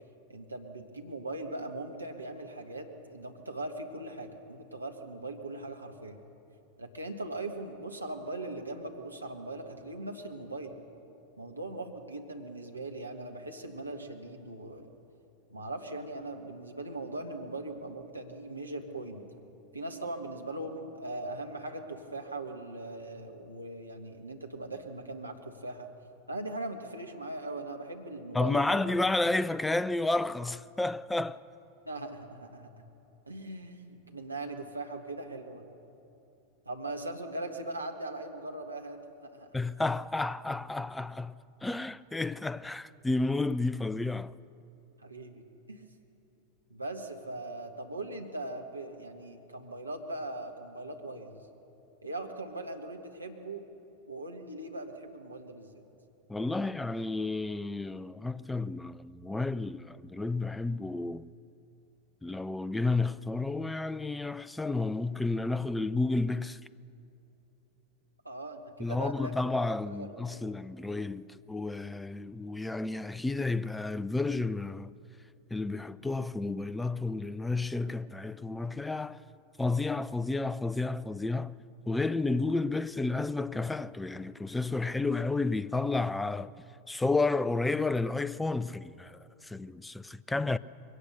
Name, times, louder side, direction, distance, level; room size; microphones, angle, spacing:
voice 1, 0.3-6.2 6.8-10.8 11.4-14.9 15.5-19.3 19.7-25.9 26.3-28.9 31.8-32.7 33.3-35.6 36.6-39.5 45.0-45.9 46.7-51.4 52.0-53.6 54.1-55.8 68.2-69.3 69.8-70.5, right 2 dB, 85° right, 1.5 m, -40 dB
voice 2, 28.3-31.4 39.5-44.3 56.3-61.3 62.2-66.6 68.8-74.9 75.5-79.2 79.6-81.6 81.9-86.5 86.9-90.6, left 3 dB, 5° left, 0.4 m, -31 dB
22.0 x 18.0 x 6.7 m
figure-of-eight pair, 90°, 0 cm